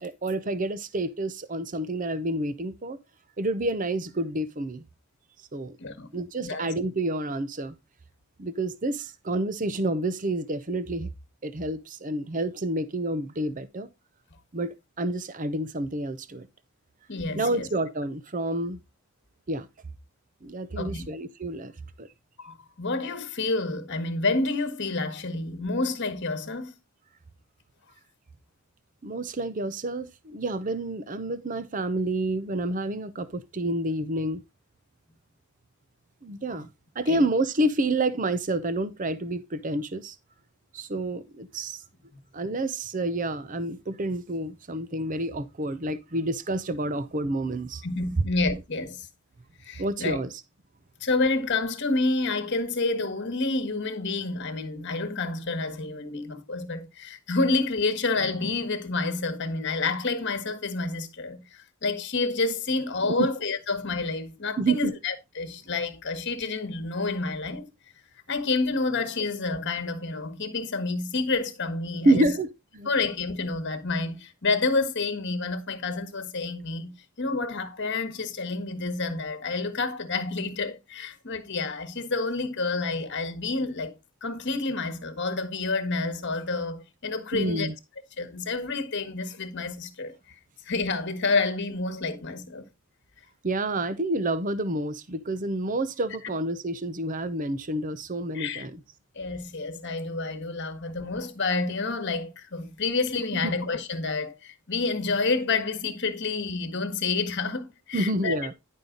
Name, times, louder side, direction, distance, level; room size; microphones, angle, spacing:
voice 1, 0.0-3.0 3.4-4.8 5.5-5.8 6.1-7.7 8.4-11.1 11.4-13.9 14.5-16.5 17.3-18.8 19.5-19.7 20.4-21.7 22.0-22.1 29.0-34.4 36.2-36.7 37.0-40.2 40.7-41.8 42.3-47.8 49.8-50.3 63.0-63.3 64.6-64.9 72.0-72.9 87.3-87.7 93.4-98.8 103.4-103.5 107.9-108.5, right 1 dB, 35° right, 0.7 m, -29 dB
voice 2, 17.1-17.7 20.8-21.1 22.4-26.7 36.5-36.6 37.1-37.2 47.8-49.1 49.6-50.2 51.0-67.7 68.3-72.3 72.8-87.7 88.2-90.1 90.7-92.6 98.3-98.7 99.1-108.4, left 3 dB, 50° left, 1.4 m, -29 dB
10.5 x 5.5 x 3.8 m
head